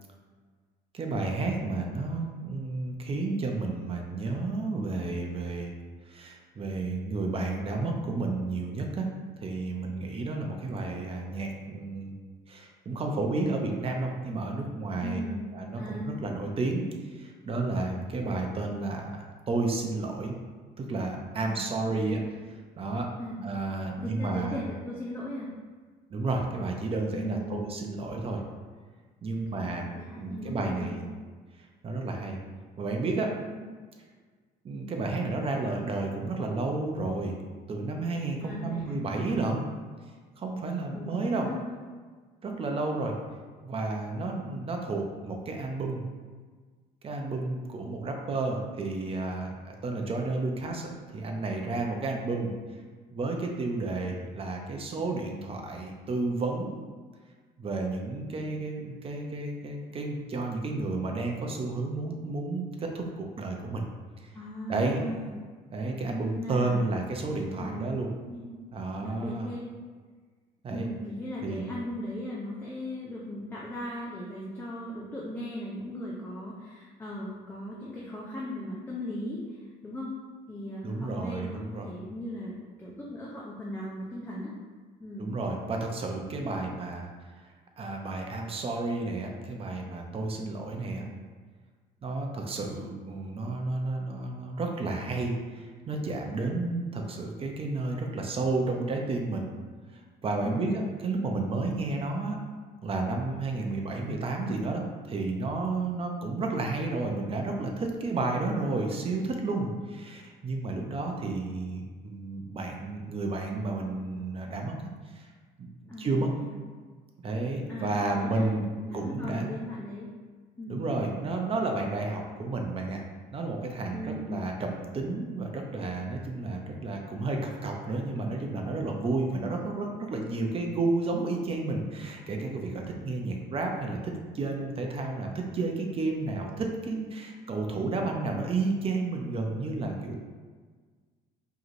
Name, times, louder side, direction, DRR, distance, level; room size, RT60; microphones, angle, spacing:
voice 1, 0.9-5.7 6.1-9.1 9.4-12.1 12.5-15.2 15.5-20.4 20.8-22.2 22.5-23.1 23.4-24.6 26.1-28.4 29.2-29.9 30.2-31.0 31.6-32.4 32.8-33.3 34.6-37.3 37.7-39.6 40.4-41.5 42.4-43.2 43.6-46.0 47.0-52.5 53.1-56.8 57.6-63.9 64.7-65.0 65.7-68.1 68.7-69.5 70.6-70.9 71.4-71.6 80.8-81.9 85.2-87.1 87.8-91.1 92.0-99.5 100.2-102.4 102.8-114.7 115.1-115.3 115.6-116.3 117.2-118.6 118.9-119.5 120.7-123.0 123.3-140.1, right 3 dB, 35° right, 2 dB, 0.7 m, -31 dB
voice 2, 15.0-15.4 15.8-16.1 21.4-22.3 23.2-23.4 24.0-25.5 27.1-27.6 29.5-29.7 29.9-31.1 33.5-33.6 38.4-39.0 40.9-41.7 64.3-65.4 66.3-67.0 67.6-68.0 68.3-68.5 69.0-69.7 70.7-80.1 80.5-84.5 85.0-85.3 100.4-100.9 115.9-116.5 117.7-120.1 120.6-120.8 123.9-124.3 129.3-129.7, left 1 dB, 10° left, -5 dB, 0.6 m, -38 dB
4.7 x 3.1 x 2.6 m, 1.5 s
cardioid pair, 110°, 17 cm